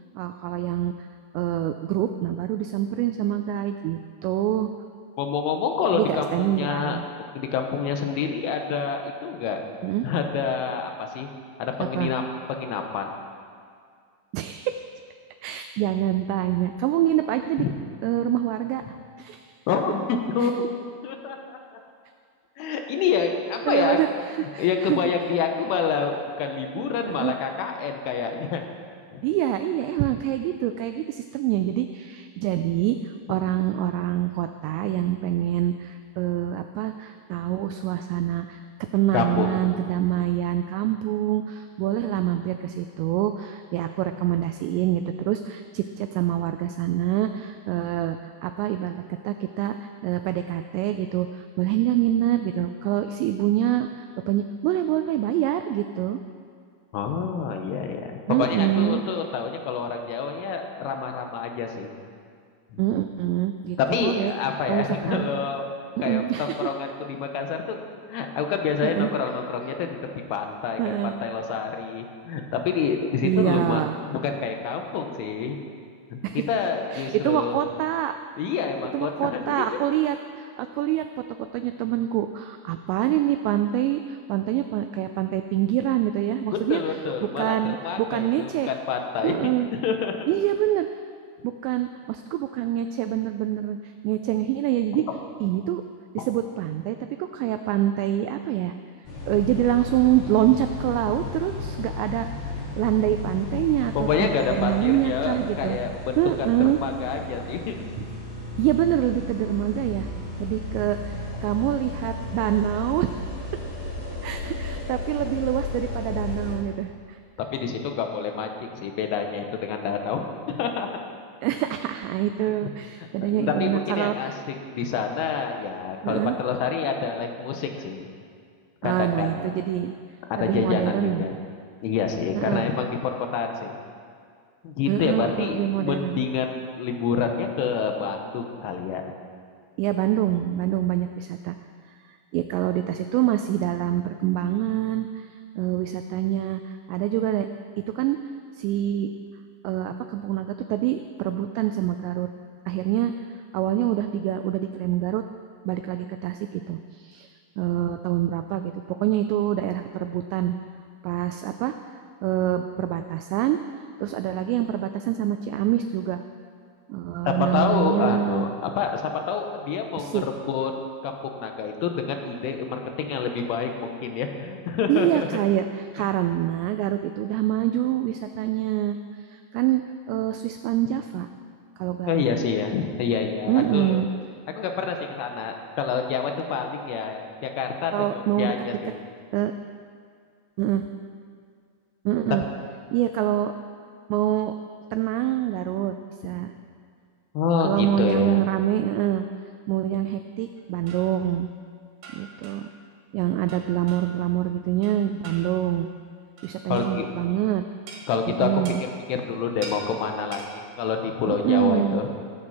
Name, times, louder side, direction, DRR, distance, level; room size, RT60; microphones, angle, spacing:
voice 1, 0.2-1.1 1.3-4.7 5.9-7.0 9.8-10.1 12.0-12.1 14.3-14.8 15.4-17.7 18.0-18.9 19.2-19.4 20.4-20.5 23.7-24.1 24.4-25.1 27.0-27.4 29.2-38.6 38.9-56.2 58.3-59.0 62.8-64.3 64.7-65.3 66.0-66.7 68.8-69.1 70.8-71.1 73.2-74.0 76.2-76.4 76.9-78.1 78.9-81.2 81.5-86.8 87.4-88.7 89.2-89.7 90.3-91.0 91.4-95.0 95.4-95.8 96.2-98.7 99.3-102.3 102.7-104.3 104.6-105.8 106.2-106.8 108.6-110.1 110.4-113.1 114.2-117.2 121.4-124.4 126.0-126.4 128.8-129.9 130.4-131.3 132.3-132.7 134.9-136.2 139.8-141.6 142.3-147.5 147.8-148.2 148.6-149.1 149.6-152.3 152.7-153.1 153.5-155.2 155.7-157.3 157.6-160.5 161.0-161.8 162.2-163.6 164.0-166.2 166.9-168.5 170.0-170.2 174.9-179.8 180.1-181.3 181.8-182.2 183.5-184.1 187.9-188.5 189.3-189.5 190.6-190.9 192.1-192.4 192.9-193.5 194.1-194.5 194.9-196.0 196.2-196.5 197.6-199.3 199.7-201.5 202.1-202.7 203.1-205.9 206.4-207.6 208.3-208.8 211.3-212.0, right 13 dB, 90° right, 8 dB, 2.5 m, -25 dB
voice 2, 5.2-7.0 7.4-9.6 10.0-11.3 11.6-12.2 12.5-13.2 17.6-17.7 19.7-20.5 21.0-21.6 22.6-24.0 24.4-28.6 29.1-29.2 39.1-39.5 56.9-58.1 58.4-61.9 62.7-62.8 63.8-65.7 66.0-67.8 68.1-70.0 70.3-75.6 76.1-77.6 78.4-79.7 86.7-87.6 87.8-90.1 104.0-107.8 117.5-120.2 120.5-120.9 123.2-124.3 124.7-128.1 128.8-129.6 130.3-131.3 131.8-133.8 134.6-139.0 167.3-170.7 171.0-175.3 176.0-176.1 182.1-184.0 184.6-188.9 197.4-198.4 206.7-207.1 208.1-208.5 209.1-212.1, left 6 dB, 80° left, 4 dB, 3.6 m, -27 dB
sound 1, 99.1-116.6, left 2 dB, 60° left, 6.4 m, -34 dB
sound 2, 200.6-201.2 202.0-202.8 203.5-204.3 204.8-205.7 206.4-207.1 207.9-208.1 208.7-208.9 209.6-209.8 210.3-210.5, right 3 dB, 70° right, 4.0 m, -43 dB
15.0 x 14.5 x 4.3 m, 2.2 s
omnidirectional pair, 5.6 m